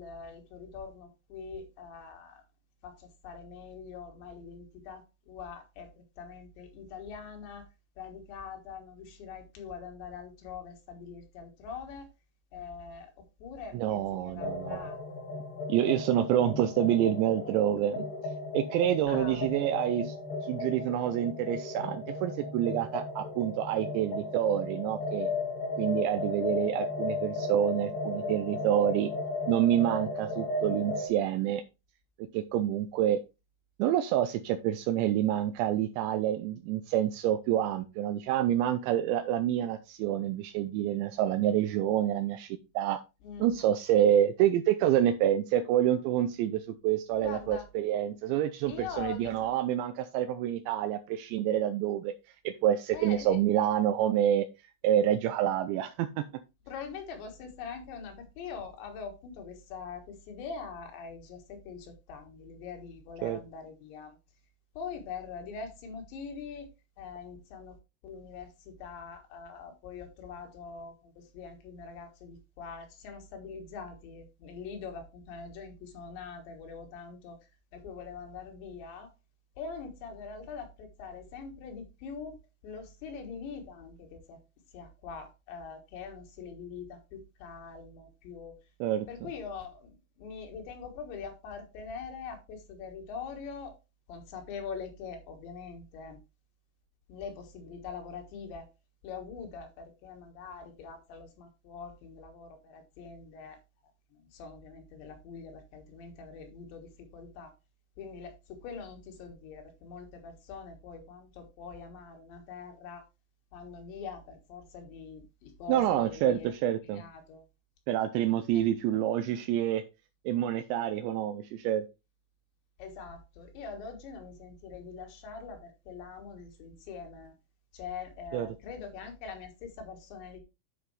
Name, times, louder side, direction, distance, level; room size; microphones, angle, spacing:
voice 1, 0.0-2.4 2.8-7.7 8.0-12.1 12.5-15.0 19.1-19.5 43.2-43.6 47.1-47.7 48.7-49.5 52.9-53.4 56.7-64.2 64.8-66.7 67.0-67.8 68.0-79.1 79.6-82.4 82.6-84.4 84.7-88.6 89.1-93.8 94.1-96.2 97.1-98.7 99.0-103.6 104.1-107.5 108.0-113.1 113.5-116.5 116.9-117.5 118.5-118.6 122.8-127.3 127.7-130.4, left 5 dB, 80° left, 3.8 m, -43 dB
voice 2, 13.7-14.8 15.7-18.0 18.5-20.2 20.5-25.3 25.8-29.1 29.5-31.6 32.2-33.2 33.8-43.0 43.4-52.1 52.5-54.5 54.8-56.2 63.2-63.4 88.8-89.1 115.7-117.0 117.9-119.8 120.3-121.8 128.3-128.5, right 11 dB, 85° right, 2.8 m, -27 dB
sound 1, 14.4-31.1, left 3 dB, 55° left, 3.0 m, -35 dB
10.0 x 5.6 x 3.2 m
omnidirectional pair, 5.2 m